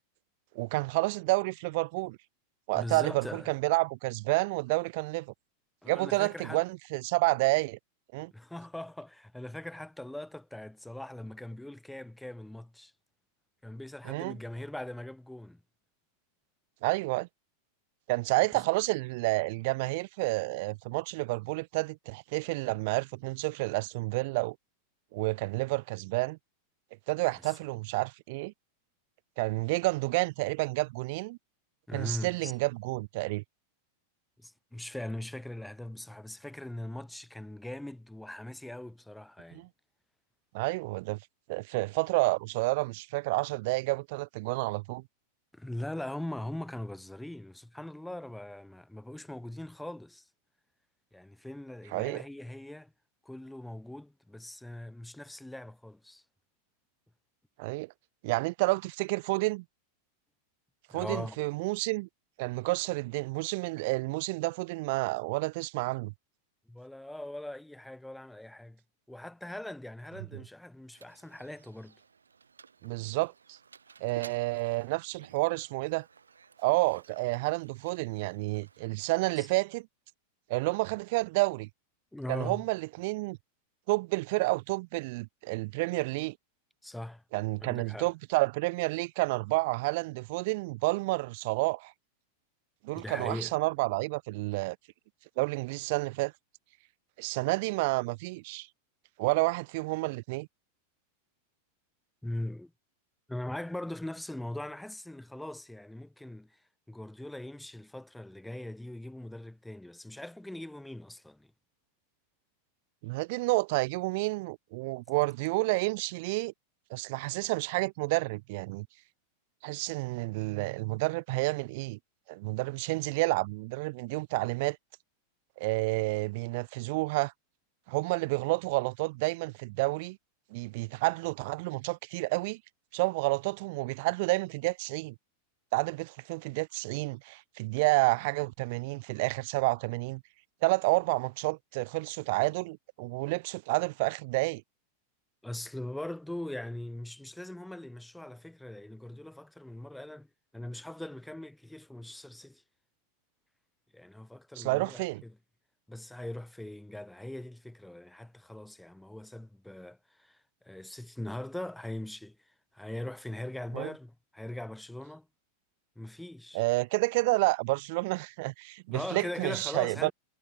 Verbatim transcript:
وكان خلاص الدوري في ليفربول. وقتها بالظبط. ليفربول كان بيلعب وكسبان، والدوري كان ليفر. جابوا انا ثلاث فاكر حتى. اجوان في سبع دقايق. مم. انا فاكر حتى اللقطه بتاعت صلاح لما كان بيقول كام كام الماتش، كان بيسأل حد من مم. الجماهير بعد ما جاب جون. ايوه أيوة. كان ساعتها بس خلاص ال- الجماهير في في ماتش ليفربول ابتدت تحتفل لما عرفوا اتنين صفر لاستون فيلا، و- وكان ليفر كسبان. ابتدوا بس يحتفلوا ومش عارف ايه. كان جه جندوجان تقريبا جاب جونين. كان مم. ستيرلينج جاب جون تقريبا. بس مش فاكر، انا مش فاكر الاهداف بصراحه، بس فاكر ان الماتش كان جامد وحماسي قوي بصراحه يعني. مم. ايوه ده في في فترة قصيرة، مش فاكر عشر دقايق جابوا ثلاث اجوان على طول. لا لا، هم هم كانوا جزارين، وسبحان الله رب- ما ما بقوش موجودين خالص. يعني فين اللعبه؟ حقيقة. هي هي كله موجود، بس مش نفس اللعبه خالص. حقيقة. يعني انت لو تفتكر فودن، فودن اه. في موسم كان مكسر الدنيا. موسم الموسم ده فودن ما ولا تسمع عنه. ولا اه ولا اي حاجه، ولا عمل اي حاجه. وحتى هالاند، يعني هالاند مش أح- مش في احسن حالاته برضه. بالظبط. آه نفس الحوار اسمه ايه ده. اه آه، هالاند وفودن يعني السنة اللي فاتت اللي هم خدوا فيها الدوري، كان اه. هما الاثنين توب الفرقة وتوب ال- البريمير ليج. صح. كان كان عندك التوب حق. بتاع البريمير ليج كان أربعة: هالاند، فودن، بالمر، صلاح. دول دي كانوا حقيقه. أحسن أربع لعيبة في ال- في في الدوري الإنجليزي السنة اللي فاتت. السنة دي ما ما فيش ولا واحد فيهم هما الاثنين. مم. انا معاك برضو في نفس الموضوع. انا حاسس ان خلاص يعني ممكن جوارديولا يمشي الفترة اللي جاية دي ويجيبوا مدرب تاني، بس مش عارف ممكن يجيبوا مين اصلا يعني. ما هي دي النقطة، هيجيبوا مين وجوارديولا يمشي ليه؟ أصل حاسسها مش حاجة مدرب يعني. حاسس إن ال- المدرب هيعمل إيه؟ المدرب مش هينزل يلعب، المدرب مديهم تعليمات آه بينفذوها. هما اللي بيغلطوا غلطات دايما في الدوري. بي- بيتعادلوا تعادلوا ماتشات كتير قوي بسبب غلطاتهم، وبيتعادلوا دايما في الدقيقة تسعين. التعادل بيدخل فيهم في الدقيقة تسعين، في الدقيقة حاجة و80، في الآخر سبعة وثمانين. ثلاث أو أربع ماتشات خلصوا تعادل ولبسوا التعادل في آخر دقايق. اصل برضو يعني مش مش لازم هما اللي يمشوه على فكرة، لان جوارديولا في اكتر من مرة قال انا أنا مش هفضل مكمل كتير في مانشستر سيتي. يعني هو في اكتر أصل من هيروح مرة قال فين؟ كده. بس هيروح فين جدع؟ هي دي الفكرة يعني. حتى خلاص يا عم هو ساب آه، السيتي النهاردة هيمشي. هيروح فين؟ هيرجع مم. البايرن؟ هيرجع برشلونة؟ مفيش. آه كده كده لا برشلونة اه كده بفليك كده مش خلاص هيقبل. ها.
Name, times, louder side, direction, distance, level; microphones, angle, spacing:
voice 1, 0.5-2.2 2.7-5.3 5.9-7.8 8.1-8.3 14.0-14.4 16.8-17.3 18.1-24.6 25.1-26.4 27.1-28.5 29.4-31.4 31.9-33.4 39.5-39.7 40.5-41.2 41.5-45.0 51.9-52.2 57.6-57.9 58.2-59.6 60.9-62.1 62.4-66.1 70.3-70.4 72.8-73.6 74.0-76.1 76.6-79.9 80.5-81.7 82.3-83.4 83.9-86.4 87.3-91.9 92.8-94.8 95.4-96.3 97.2-98.7 99.2-100.5 113.0-116.5 116.9-118.9 119.6-122.0 122.3-124.8 125.6-127.3 127.9-130.2 130.5-132.6 132.9-135.1 135.7-140.2 140.6-144.6 154.6-155.2 163.7-163.9 166.5-170.1, right 24 dB, 50° right, 0.4 m, -30 dB
voice 2, 2.7-3.5 5.8-6.6 8.2-12.9 13.6-15.6 27.4-27.5 31.9-32.5 34.4-39.6 45.5-50.3 51.1-52.9 53.2-56.2 60.9-61.4 66.7-68.8 69.1-72.0 79.4-79.5 82.1-82.7 86.8-87.2 87.6-88.1 92.9-93.5 102.2-102.7 103.3-106.6 106.9-111.5 145.4-150.3 150.5-152.6 153.9-155.3 155.9-160.4 160.6-162.4 162.7-165.3 166.0-166.6 168.9-170.1, left 1 dB, 5° left, 1.7 m, -41 dB
Mechanisms, 70.9-79.0, right 6 dB, 75° right, 7.5 m, -55 dB
figure-of-eight pair, 90°, 0 cm